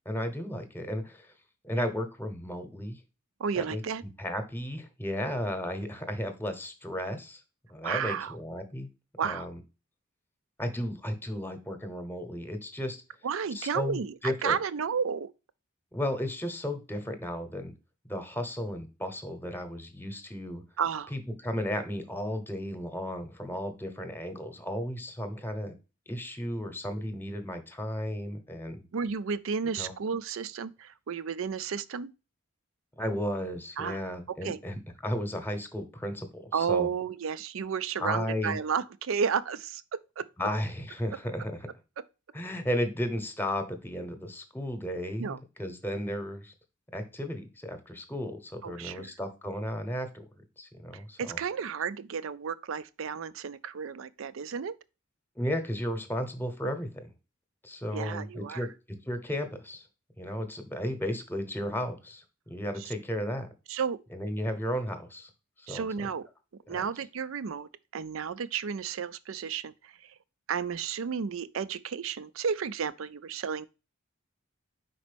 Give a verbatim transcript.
and I do like it, and and I work remotely. Oh, you That like makes that? me happy. Yeah, I I have less stress. Uh, that makes me Wow. happy. Wow. Um, I do I do like working remotely. It's just Why? Tell so me. I different. gotta know. Well, it's just so different now than the hustle and bustle that I was used to, Oh, people coming at me all day long from all different angles, always some kinda issue or somebody needed my time and, were you within you a know school system? Were you within a system? I was, Ah, yeah, and okay. and I was a high school principal, so Oh, yes, you were surrounded by I a lot of chaos. I and it didn't stop at the end of the school day No. 'cause then there's activities after school, so Oh, then there was sure. stuff going on afterwards, you know, It's so kinda hard to get a work-life balance in a career like that, isn't it? Yeah, 'cause you're responsible for everything. Yeah, So, you it's are. your it's your campus, you know, it's ba basically, it's your house. You gotta S take care of that, so and then you have your own house, so so it's like, now uh, now that you're remote and now that you're in a sales position, I'm assuming the education say, for example, you were selling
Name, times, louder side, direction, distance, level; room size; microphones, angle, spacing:
voice 1, 0.0-1.3 1.6-3.0 3.5-3.8 4.2-7.4 7.7-8.9 9.2-9.6 10.6-13.0 13.5-14.5 15.9-17.7 18.1-20.6 21.1-25.7 26.1-28.8 29.8-29.9 33.0-36.9 38.0-38.6 40.4-41.7 42.3-46.5 46.9-50.2 50.6-51.4 55.4-57.1 57.6-59.8 60.2-63.5 64.1-65.3 65.6-66.1 66.7-66.8, equal, 10° left, 0.9 m, -34 dB
voice 2, 3.4-4.0 7.8-8.3 9.2-9.5 13.2-15.3 20.8-21.1 28.9-32.1 33.8-34.0 34.4-34.6 36.5-40.3 45.2-45.4 48.6-49.1 51.2-54.7 57.9-58.7 63.7-64.0 65.7-66.3 66.7-69.9 70.5-73.7, right 6 dB, 65° right, 0.4 m, -32 dB
5.2 x 4.2 x 5.1 m
head